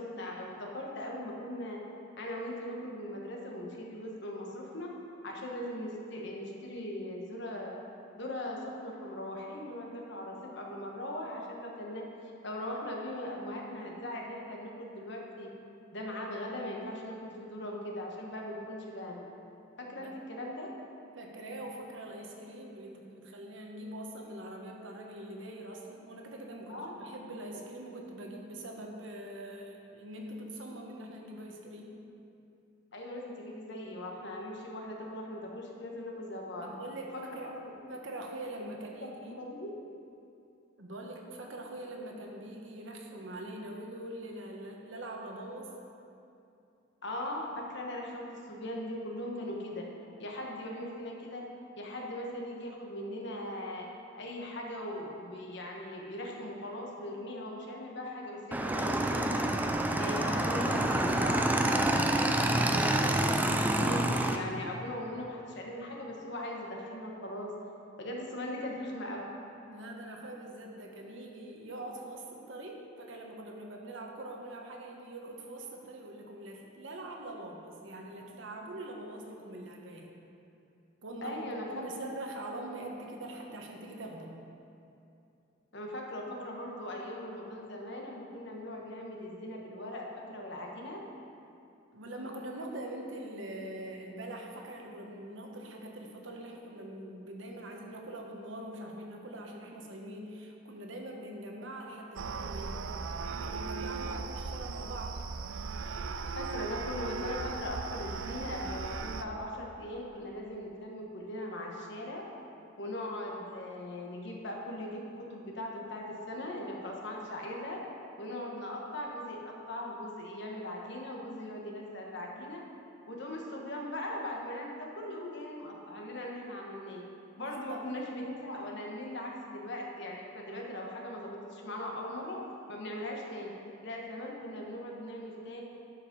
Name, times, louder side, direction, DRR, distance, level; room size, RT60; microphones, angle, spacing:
voice 1, 0.0-1.8 2.2-4.9 5.2-7.8 8.2-12.0 12.4-15.5 15.9-19.2 19.8-20.7 26.7-26.9 32.9-36.7 37.1-37.6 38.6-39.7 47.0-49.9 50.2-51.4 51.8-53.9 54.2-59.5 60.0-63.3 63.8-67.5 68.0-69.2 81.2-81.8 85.7-91.0 104.1-104.6 106.3-112.2 112.8-117.8 118.2-122.6 123.1-127.0 127.4-132.4 132.7-133.5 133.8-135.6, left 1 dB, 60° left, -1 dB, 1.4 m, -39 dB
voice 2, 21.1-32.0 36.6-37.5 37.9-39.4 40.8-45.7 69.7-80.1 81.0-81.4 81.7-84.4 91.9-103.0 103.3-105.2 127.4-127.8, right 1 dB, 70° right, 1 dB, 1.2 m, -43 dB
Motorcycle / Engine, 58.5-64.4, right 1 dB, 10° right, 0.4 m, -27 dB
sound 1, 102.2-109.2, right 5 dB, 90° right, 0.4 m, -38 dB
11.5 x 5.2 x 5.4 m, 2.7 s
head